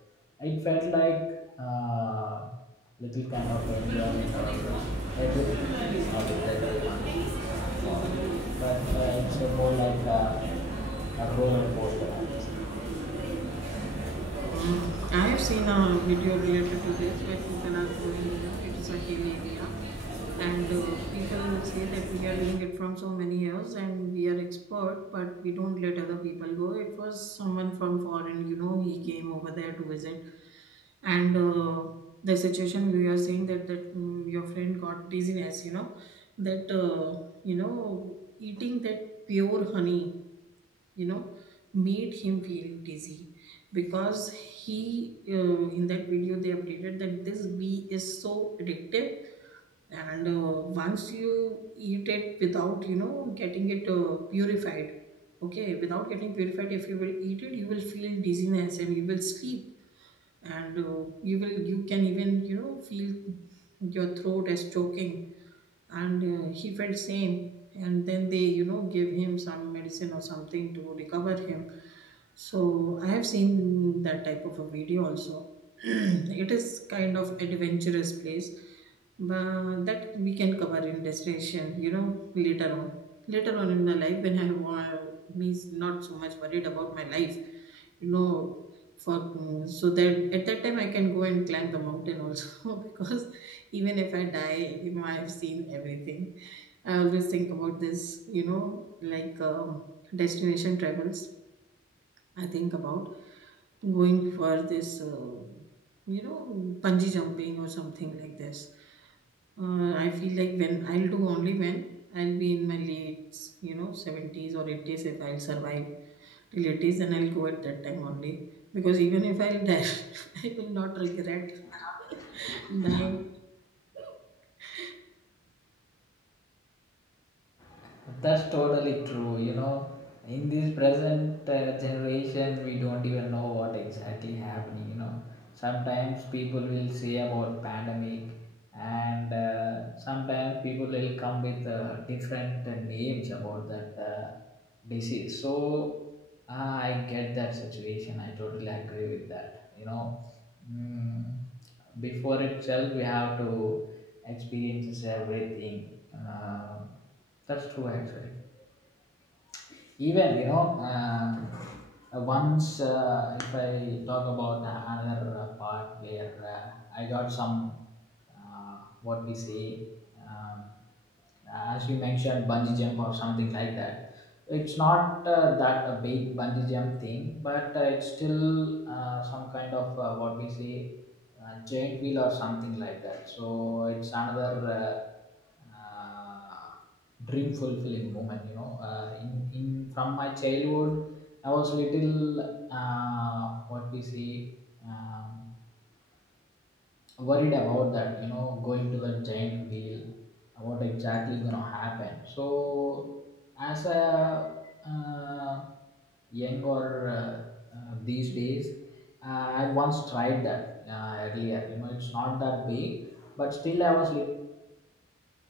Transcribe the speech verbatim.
It felt like uh, little kind of enjoying or everything uh, with everyone. But uh, it's a more like a, a roller coaster, I would say. Mm, I have seen a video related to this where people are going, you know, it is a hill area, and uh, people will say that we are doing it from so many years and we are expert, but we don't let other people go. It was someone from foreign, you know, he came over there to visit, and uh, the situation we are saying that that mm, your friend got dizziness, you know, that uh, you know eating that pure honey, you know, made him feel dizzy because he uh, in that video they updated that this bee is so addictive, and uh, once you eat it without, you know, getting it uh, purified, okay, without getting purified, if you will eat it you will feel dizziness and you will sleep, and uh, you will you can even, you know, feel your throat as choking, and uh, he felt same, and then they, you know, give him some medicine or something to recover him. So I have seen that type of a video also. It is kind of adventurous place, but that we can cover in destination, you know, later on. Later on in the life when I want means not so much worried about my life, you know, for mm, so that at that time I can go and climb the mountain also because even if I die, you know, I've seen everything. I always think about this, you know, like um, destination travels. I think about going for this, uh, you know, bungee jumping or something like this. Uh, I feel like when I'll do only when I'll be in my late, you know, seventies or eighties if I'll survive till eighties, then I'll go at that time only. Because even if I'll die, I will not regret dying. That's totally true. You know, in this present uh, generation, we don't even know what exactly happening. You know, sometimes people will say about pandemic, and uh, sometimes people will come with uh, different uh, names about that uh, disease. So uh, I get that situation. I totally agree with that. You know, mm, before itself, we have to experience everything. Uh, that's true, actually. Even you know, um, uh, once uh, if I talk about another uh, part where uh, I got some uh, what we say, um, as you mentioned, bungee jump or something like that. It's not uh, that a big bungee jump thing, but uh, it's still uh, some kind of uh, what we say, uh, giant wheel or something like that. So it's another uh, uh, dream fulfilling moment. You know, uh, in, in from my childhood, I was little uh, what we say. Um, worried about that, you know, going to the giant wheel, what exactly gonna happen. So as a uh, young or uh, uh, these days, uh, I once tried that uh, earlier. You know, it's not that big, but still I was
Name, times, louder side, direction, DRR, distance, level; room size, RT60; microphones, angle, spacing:
voice 1, 0.4-2.5 3.0-5.6 6.1-7.1 7.8-8.2 8.6-10.4 11.1-12.6 121.7-123.1 127.6-138.4 138.7-144.4 144.8-145.9 146.5-150.1 150.6-151.4 151.9-153.8 154.2-156.9 157.5-158.3 159.5-161.8 162.1-167.8 168.3-169.8 170.2-170.7 171.4-180.8 181.4-185.0 185.6-186.8 187.2-191.0 191.4-194.4 194.8-195.5 197.2-200.1 200.6-203.1 203.6-205.7 206.3-207.4 207.7-208.7 209.2-214.3, left 1 dB, 20° left, 2 dB, 0.4 m, -31 dB
sound 1, 3.3-22.5, right 1 dB, 35° right, 0.7 m, -33 dB
voice 2, 14.5-20.0 20.4-30.2 30.5-31.9 32.2-38.1 38.4-40.2 41.0-41.3 41.7-49.2 49.5-49.6 49.9-54.9 55.4-59.6 60.0-60.1 60.4-63.4 63.8-65.2 65.9-75.4 75.8-78.8 79.2-82.9 83.3-87.4 87.7-88.5 89.1-99.8 100.1-101.3 102.4-103.5 103.8-105.6 106.1-108.7 109.6-115.9 116.2-118.4 118.7-121.5 122.0-123.2 123.9-124.2 124.6-125.0, right 5 dB, 65° right, 7 dB, 0.3 m, -30 dB
2.8 x 2.3 x 3.5 m, 0.99 s
head